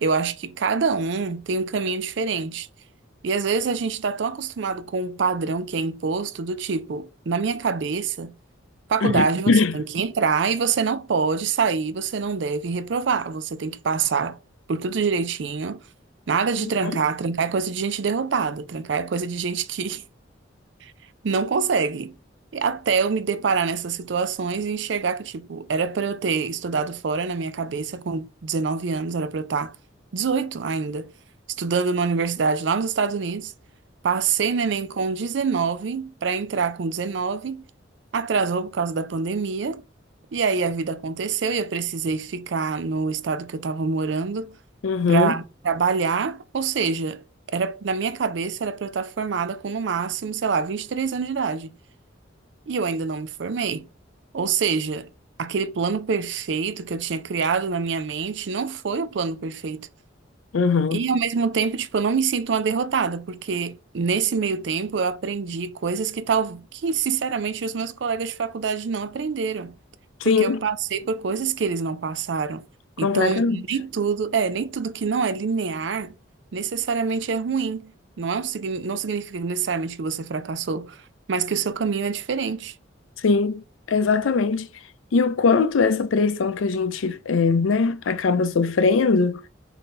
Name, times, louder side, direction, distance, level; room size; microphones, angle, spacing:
voice 1, 0.0-2.7 3.2-8.3 8.9-14.4 14.7-15.8 16.3-20.0 20.8-20.9 21.2-22.1 22.5-29.7 30.1-31.1 31.6-33.5 34.0-37.6 38.1-39.8 40.3-44.6 45.1-47.2 47.5-51.7 52.7-53.9 54.3-55.1 55.4-59.9 60.9-69.7 70.2-72.7 73.0-76.1 76.5-77.9 78.2-81.0 81.3-82.7, right 5 dB, 65° right, 0.4 m, -25 dB
voice 2, 9.0-9.8 44.8-45.3 60.5-61.0 70.2-70.6 73.0-73.6 83.2-84.7 85.1-89.4, left 4 dB, 90° left, 0.5 m, -21 dB
3.9 x 2.8 x 3.7 m
head